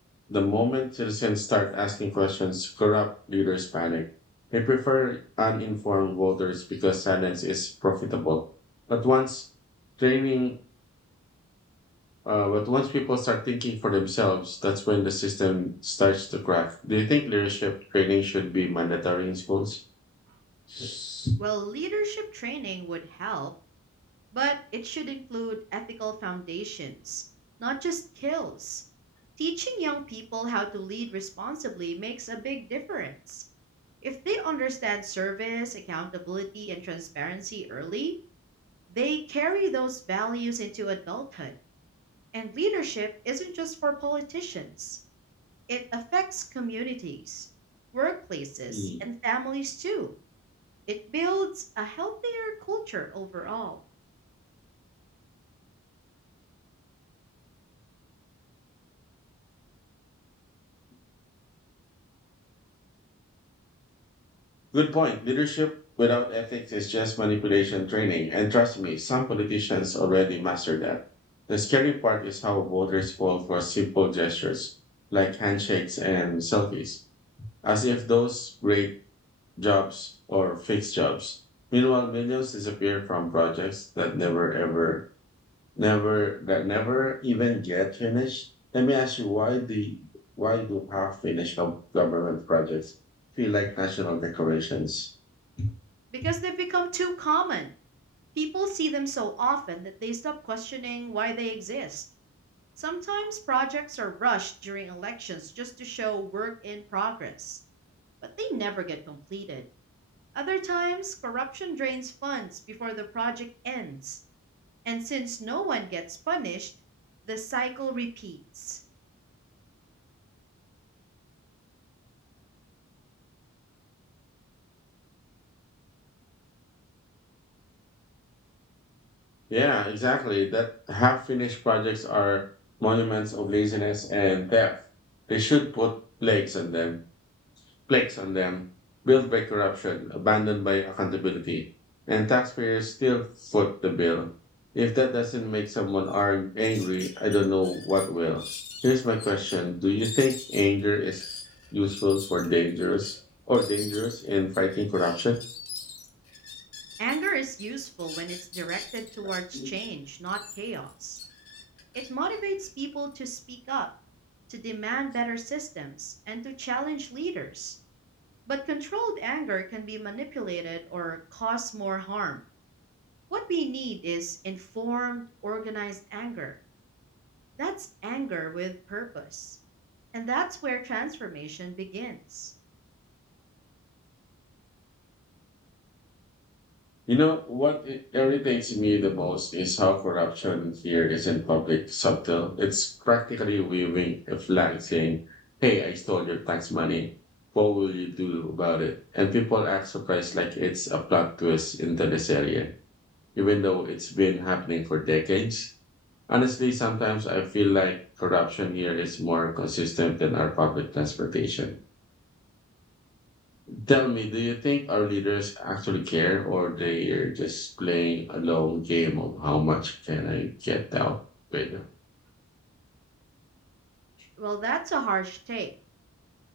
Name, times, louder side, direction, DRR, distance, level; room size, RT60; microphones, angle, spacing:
voice 1, 0.3-4.0 4.5-8.4 8.9-9.4 10.0-10.5 12.3-19.8 20.7-21.3 48.7-49.0 64.7-65.7 66.0-71.0 71.5-74.7 75.1-77.0 77.6-78.9 79.6-81.4 81.7-85.0 85.8-88.4 88.7-90.0 90.4-92.8 93.4-95.1 95.6-95.7 129.5-132.4 132.8-134.8 135.3-135.9 136.2-137.0 137.9-138.6 139.0-141.6 142.1-144.3 144.7-148.4 148.8-151.3 151.7-153.1 153.5-155.4 159.5-159.7 187.1-195.2 195.6-197.1 197.6-202.7 203.4-205.7 206.3-211.8 213.7-221.2 221.5-221.8, left 2 dB, 20° left, 2 dB, 0.4 m, -26 dB
voice 2, 21.4-23.5 24.3-27.2 27.6-28.8 29.4-33.4 34.0-38.2 38.9-41.5 42.3-45.0 45.7-47.5 47.9-50.1 50.9-53.8 96.1-97.7 98.4-102.0 102.8-107.6 108.4-109.6 110.3-114.2 114.9-116.7 117.3-118.8 157.0-161.2 161.9-163.9 164.5-167.7 168.5-172.4 173.3-176.5 177.6-179.6 180.1-182.5 224.4-225.7, right 5 dB, 45° right, 5 dB, 0.3 m, -31 dB
sound 1, 145.7-145.8 146.0-146.2 146.6-149.6 150.0-157.3 157.6-159.9 160.3-163.1, left 6 dB, 75° left, 0.5 m, -41 dB
2.8 x 2.1 x 2.4 m, 0.38 s
head